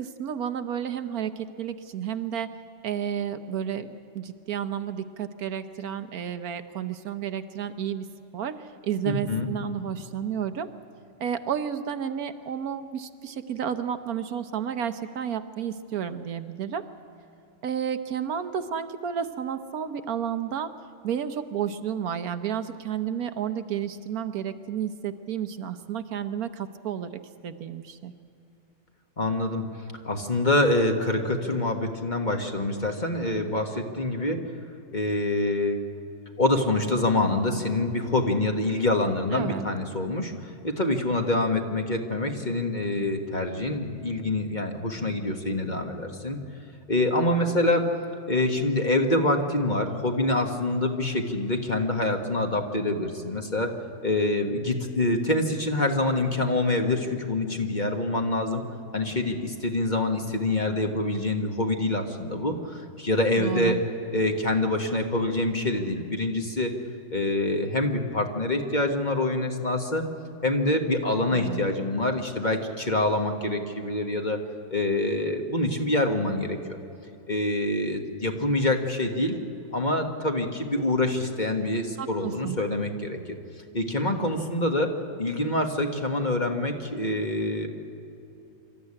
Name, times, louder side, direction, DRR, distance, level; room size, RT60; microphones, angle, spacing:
voice 1, 0.0-2.5 2.8-8.1 8.3-10.7 11.2-16.8 17.6-20.7 21.0-27.1 27.4-28.1 39.3-39.7 63.4-63.8 71.3-71.6 82.0-82.6, right 8 dB, 70° right, 10 dB, 1.3 m, -31 dB
voice 2, 9.0-9.5 29.2-29.6 30.0-34.4 34.9-35.8 36.4-46.4 46.9-47.9 48.3-53.7 54.0-58.6 58.9-63.8 64.1-66.7 67.1-70.0 70.4-74.4 74.7-76.6 77.3-79.4 79.7-83.3 83.7-87.7, left 2 dB, 30° left, 4 dB, 1.5 m, -26 dB
25.5 x 13.5 x 9.8 m, 2.7 s
omnidirectional pair, 1.7 m